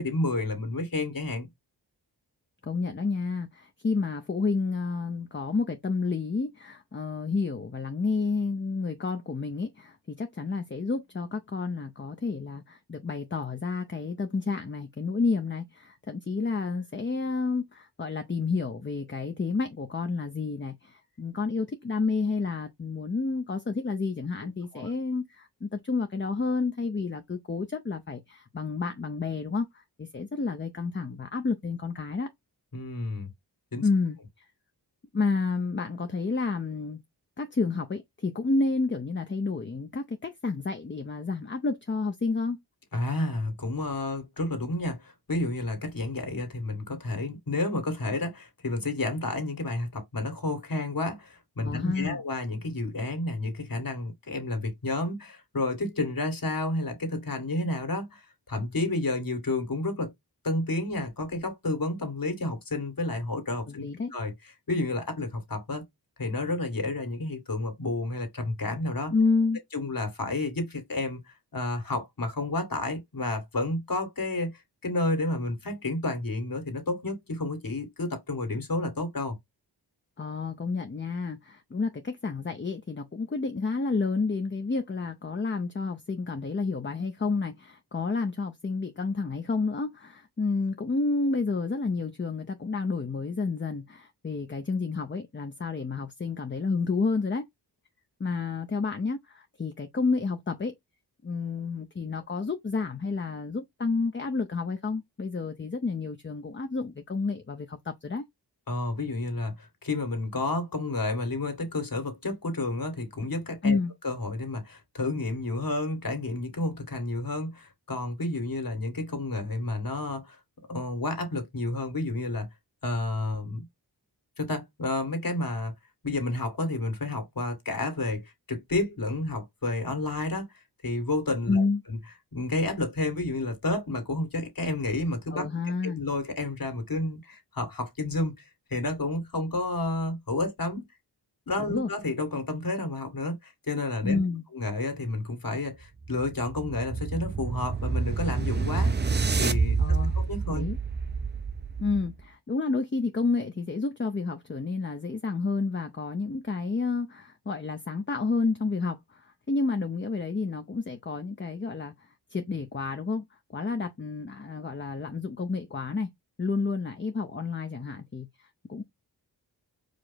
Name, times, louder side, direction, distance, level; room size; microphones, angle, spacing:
voice 1, 0.0-1.5 24.7-24.9 32.7-33.3 33.7-33.9 42.9-60.1 60.4-63.9 64.1-64.3 64.7-65.8 66.2-69.1 69.7-79.4 108.7-113.8 114.0-120.4 120.7-122.5 122.8-123.7 124.4-125.7 126.0-131.6 131.9-132.0 132.3-135.5 135.8-140.8 141.5-144.2 144.5-148.9 149.4-149.8 150.2-150.7, left 2 dB, 55° left, 1.9 m, -30 dB
voice 2, 2.6-32.3 33.8-34.2 35.1-37.0 37.4-42.6 51.6-52.2 63.7-64.1 69.1-69.6 80.2-97.5 98.2-100.7 101.2-108.2 113.6-113.9 131.5-131.8 135.3-136.0 141.6-141.9 144.0-144.4 149.8-150.8 151.8-166.1 166.4-168.8, left 4 dB, 30° left, 0.6 m, -30 dB
sound 1, 145.9-152.2, right 4 dB, 25° right, 0.5 m, -28 dB
4.9 x 2.0 x 4.0 m
wide cardioid pair, 90°, 42 cm